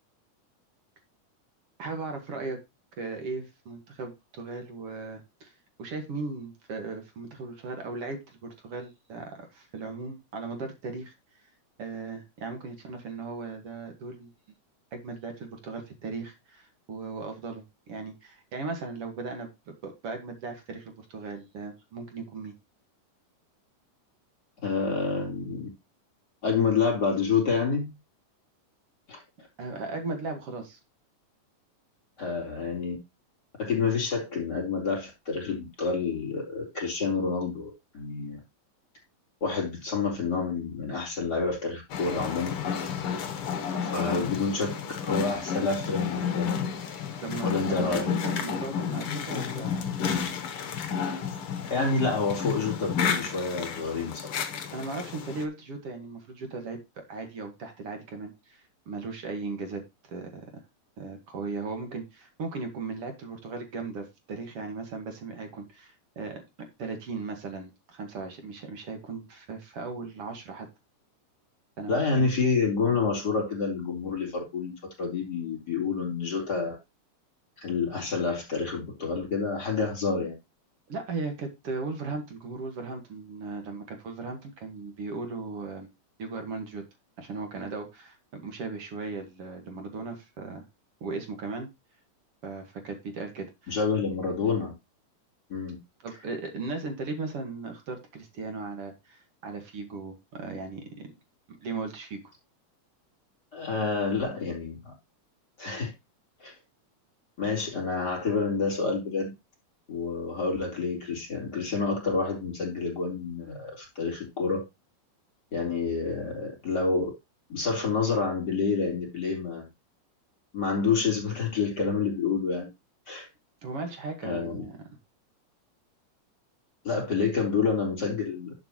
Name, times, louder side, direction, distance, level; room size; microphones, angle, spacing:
voice 1, 1.8-2.6 3.0-5.5 5.8-11.1 11.8-14.3 14.9-22.5 29.6-30.8 47.2-49.9 54.7-56.8 57.1-60.6 61.0-70.7 71.8-72.3 80.9-85.9 86.2-86.8 87.2-90.6 91.0-91.7 92.4-93.8 96.0-101.1 101.6-102.3 123.6-124.7, right 3 dB, 50° right, 2.4 m, -37 dB
voice 2, 24.6-25.7 26.4-27.9 29.1-29.2 32.2-33.0 33.6-38.4 39.4-42.5 43.8-44.8 45.1-46.5 47.4-48.0 51.7-54.1 71.9-76.8 77.6-80.3 93.7-94.7 95.5-95.8 103.5-104.9 105.6-105.9 106.4-106.5 107.4-109.3 109.9-114.6 115.5-117.1 117.5-119.6 120.5-122.7 123.1-123.3 124.2-124.6 126.8-128.5, left 4 dB, 30° left, 4.5 m, -28 dB
sound 1, 41.9-55.4, left 7 dB, 60° left, 1.6 m, -31 dB
11.0 x 6.7 x 3.1 m
omnidirectional pair, 3.8 m